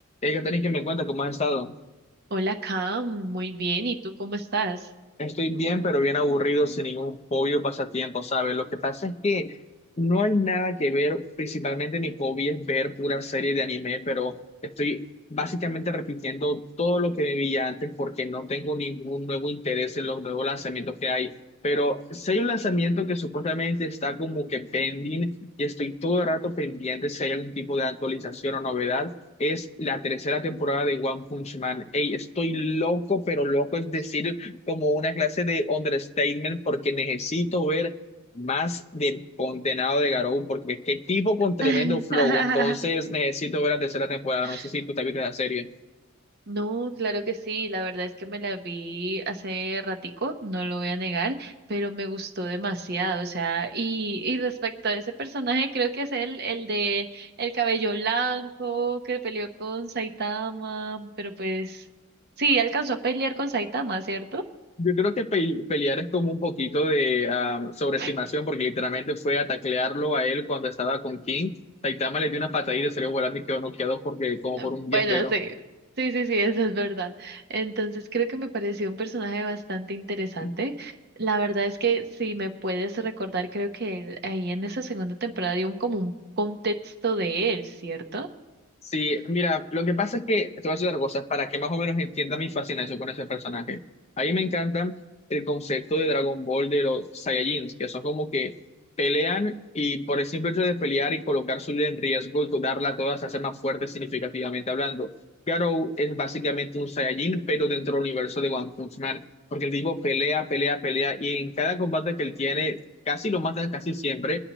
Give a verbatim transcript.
Hey, Catherine, que me cuenta cómo has estado. Hola, Cam, muy bien. ¿Y tú cómo estás? Estoy bien, pero bien aburrido, sin ningún hobby o pasatiempo, ¿sabes? Lo que pasa es que no hay nada que ver, principalmente mi hobby es ver pura serie de anime, pero estoy básicamente repitiendo todo lo que veía antes porque no tengo ningún nuevo interés en los nuevos lanzamientos que hay. Pero si hay un lanzamiento que supuestamente está como que pending y estoy todo el rato pendiente si hay algún tipo de actualización o novedad, es la tercera temporada de One Punch Man. Ey, estoy loco, pero loco es decir como una clase de understatement porque necesito ver más del condenado de Garou porque es que tipo con tremendo flow, entonces necesito ver la tercera temporada. No sé si tú te viste la serie. No, claro que sí. La verdad es que me la vi hace ratico, no lo voy a negar, pero me gustó demasiado. O sea, y, y respecto a ese personaje, creo que es el, el de el cabello blanco que peleó con Saitama, pero pues sí, alcanzó a pelear con Saitama, ¿cierto? Yo creo que pe- pelear es como un poquito de ah, sobreestimación, porque literalmente fue a taclearlo a él cuando estaba con King. Saitama le dio una patadita y se salió volando y quedó noqueado porque, como por un día Bueno, entero. sí, sí, sí, sí, eso es verdad. Entonces creo que me pareció un personaje bastante interesante. La verdad es que si me puedes recordar, creo que ahí en esa segunda temporada dio un- como un contexto de él, ¿cierto? Sí, mira, lo que pasa es que, te voy a decir otra cosa, para que más o menos entienda mi fascinación con ese personaje. A mí me encanta el concepto de Dragon Ball de los Saiyajins, que son como que pelean y por el simple hecho de pelear y colocar su vida en riesgo y darla a todas se hace más fuerte significativamente hablando. Garou es básicamente un Saiyajin, pero dentro del universo de One Punch Man, porque el tipo pelea, pelea, pelea y en cada combate que él tiene, casi lo matan casi siempre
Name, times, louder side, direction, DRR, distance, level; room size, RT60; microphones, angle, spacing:
voice 1, 0.2-1.8 5.2-9.6 10.0-14.3 14.6-15.0 15.3-21.3 21.6-29.1 29.4-37.9 38.3-45.7 64.8-71.6 71.8-75.3 80.4-80.5 88.8-93.8 94.2-95.0 95.3-98.5 99.0-105.1 105.5-109.2 109.5-112.8 113.1-114.4, left 2 dB, 30° left, 6 dB, 0.6 m, -27 dB
voice 2, 2.3-4.9 41.6-42.8 44.4-44.7 46.5-61.8 62.4-64.4 68.0-68.1 74.6-75.5 76.0-88.3, right 3 dB, 45° right, 5 dB, 1.0 m, -28 dB
23.5 x 9.9 x 3.0 m, 1.2 s
head